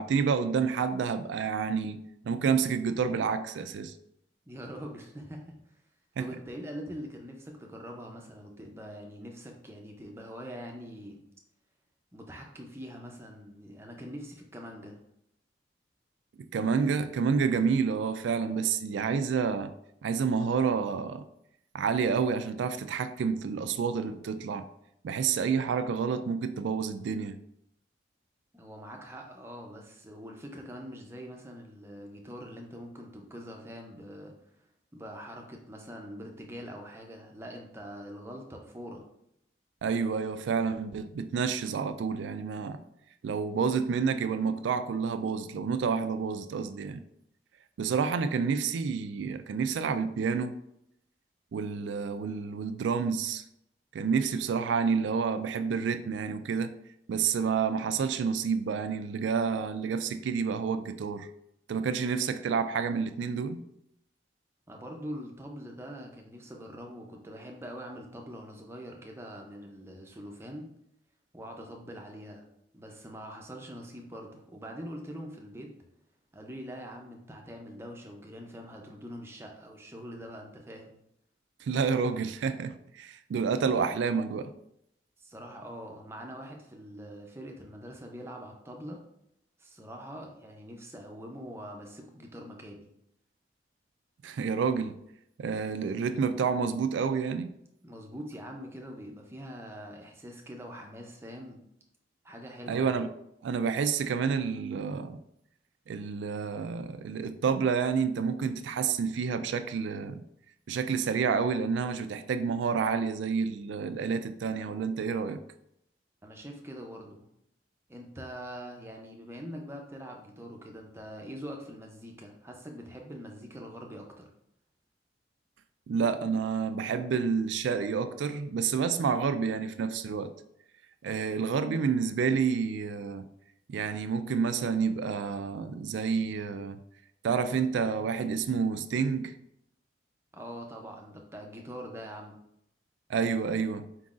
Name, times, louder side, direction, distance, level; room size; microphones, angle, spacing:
voice 1, 0.0-3.9 6.2-6.3 16.5-19.7 20.0-21.2 21.7-24.7 25.0-27.4 39.8-42.8 43.2-47.0 47.8-50.5 51.5-53.4 53.9-56.7 57.1-61.3 61.7-63.6 81.6-84.5 94.2-95.0 95.4-97.5 102.7-103.1 103.4-105.2 105.9-110.2 110.7-115.4 125.9-130.3 131.0-133.3 133.7-136.8 137.2-139.3 143.1-143.9, right 6 dB, 85° right, 0.3 m, -29 dB
voice 2, 4.5-5.4 6.2-11.2 12.1-15.0 28.5-34.3 34.9-39.1 64.7-70.7 71.3-72.4 72.7-75.8 76.3-80.9 85.2-89.0 89.6-92.9 97.8-101.6 102.2-103.0 116.2-117.3 117.9-124.3 140.3-142.4, equal, 15° right, 0.5 m, -43 dB
4.6 x 3.8 x 2.4 m
head